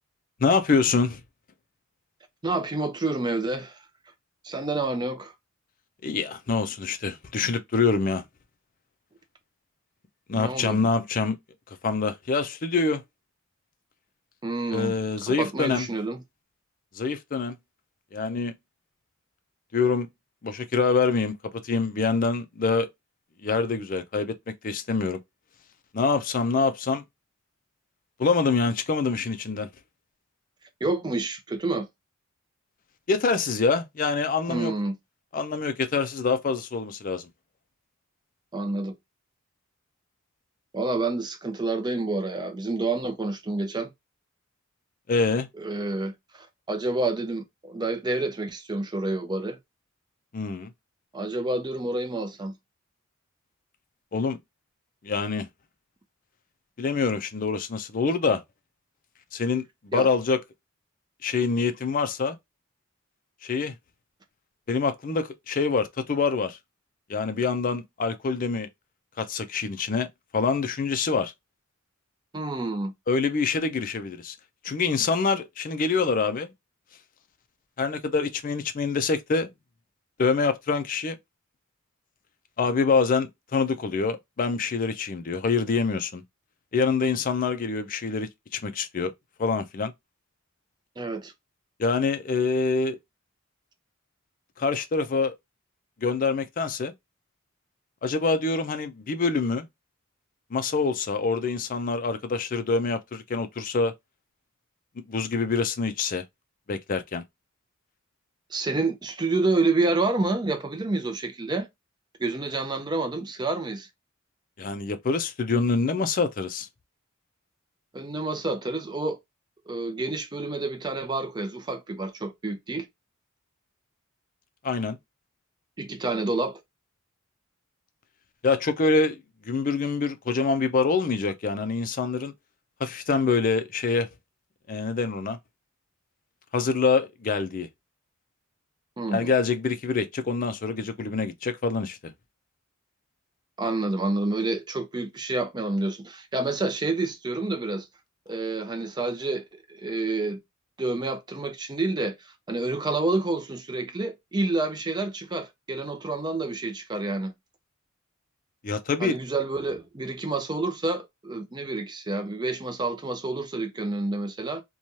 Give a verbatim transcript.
Ne yapıyorsun? Ne yapayım, oturuyorum evde. Sende ne var ne yok? İyi ya, ne olsun işte. Düşünüp duruyorum ya. Ne Ne yapacağım, oldu? ne yapacağım kafamda. Ya stüdyoyu Hmm, e, zayıf kapatmayı dönem, düşünüyordun. zayıf dönem. Yani diyorum boşa kira vermeyeyim, kapatayım. Bir yandan da yer de güzel, kaybetmek de istemiyorum. Ne yapsam, ne yapsam bulamadım yani çıkamadım işin içinden. Yok mu iş? Kötü mü? Yetersiz ya. Yani anlamı yok. Hmm, Anlamı yok. Yetersiz daha fazlası olması lazım. anladım. Valla ben de sıkıntılardayım bu ara ya. Bizim Doğan'la konuştum geçen. E, Ee, acaba dedim da- devretmek istiyormuş orayı, o barı. hı. Acaba diyorum orayı mı alsam? Oğlum yani bilemiyorum şimdi orası nasıl olur da. Senin bar Ya alacak şeyin niyetin varsa şeyi benim aklımda şey var, tatu bar var. Yani bir yandan alkol de mi katsak işin içine falan düşüncesi var. hmm, Öyle bir işe de girişebiliriz. Çünkü insanlar şimdi geliyorlar abi. Her ne kadar içmeyin içmeyin desek de dövme yaptıran kişi abi bazen tanıdık oluyor. Ben bir şeyler içeyim diyor. Hayır diyemiyorsun. E yanında insanlar geliyor bir şeyler iç- içmek istiyor falan filan. evet. Yani eee, karşı tarafa göndermektense acaba diyorum hani bir bölümü masa olsa orada insanlar arkadaşları dövme yaptırırken otursa buz gibi birasını içse beklerken. Senin stüdyoda öyle bir yer var mı? Yapabilir miyiz o şekilde? Gözümde canlandıramadım. Sığar mıyız? Yani yaparız stüdyonun önüne masa atarız. Önüne masa atarız. O e, geniş bölüme de bir tane bar koyarız. Ufak bir bar, çok büyük değil. Aynen. İki tane dolap. Ya çok öyle gümbür gümbür kocaman bir bar olmayacak yani. Hani insanların hafiften böyle şeye e, neden ona hazırlığa geldiği. Yani Hmm, gelecek bir iki bir içecek ondan sonra gece kulübüne gidecek falan işte. anladım anladım. Öyle çok büyük bir şey yapmayalım diyorsun. Ya mesela şey de istiyorum da biraz. E, hani sadece e, dövme yaptırmak için değil de hani önü kalabalık olsun sürekli. İlla bir şeyler çıkar. Gelen oturandan da bir şey çıkar yani. Ya Hani tabii. güzel böyle bir iki masa olursa, e, ne bir ikisi ya, bir beş masa altı masa olursa dükkanın önünde mesela.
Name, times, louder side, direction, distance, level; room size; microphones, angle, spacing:
voice 1, 0.4-1.2 6.0-8.2 10.3-11.4 11.8-13.0 14.7-15.9 16.9-17.6 18.1-18.6 19.7-20.1 20.4-21.4 21.6-22.9 23.4-25.2 25.9-27.0 28.2-29.7 33.1-34.7 35.3-37.3 45.1-45.5 50.3-50.7 54.1-54.4 55.0-55.5 56.8-58.4 59.3-60.4 61.2-62.4 63.4-63.7 64.7-66.6 67.1-68.7 69.2-70.1 70.3-71.3 73.1-74.3 74.6-76.5 77.8-79.5 80.2-81.2 82.6-86.2 86.7-89.1 89.4-89.9 91.8-93.0 94.6-95.3 96.0-96.9 98.0-99.7 100.5-103.9 105.1-106.2 106.7-107.2 114.6-116.7 124.6-125.0 128.4-129.2 129.4-132.3 132.8-134.1 134.7-135.4 136.5-137.7 139.1-142.1 158.6-159.2, left 4 dB, 40° left, 0.4 m, -25 dB
voice 2, 2.4-3.8 4.4-5.3 10.3-10.8 14.4-14.9 15.3-16.2 30.8-31.9 34.5-35.0 38.5-38.9 40.7-43.9 45.6-49.6 51.1-52.6 59.9-60.1 72.3-72.9 91.0-91.3 108.5-111.7 112.2-113.9 117.9-119.2 119.7-122.9 125.8-126.6 139.0-139.3 143.6-147.9 148.3-150.4 150.8-157.3 159.0-164.6, right 2 dB, 20° right, 0.5 m, -28 dB
3.0 x 2.3 x 2.6 m
head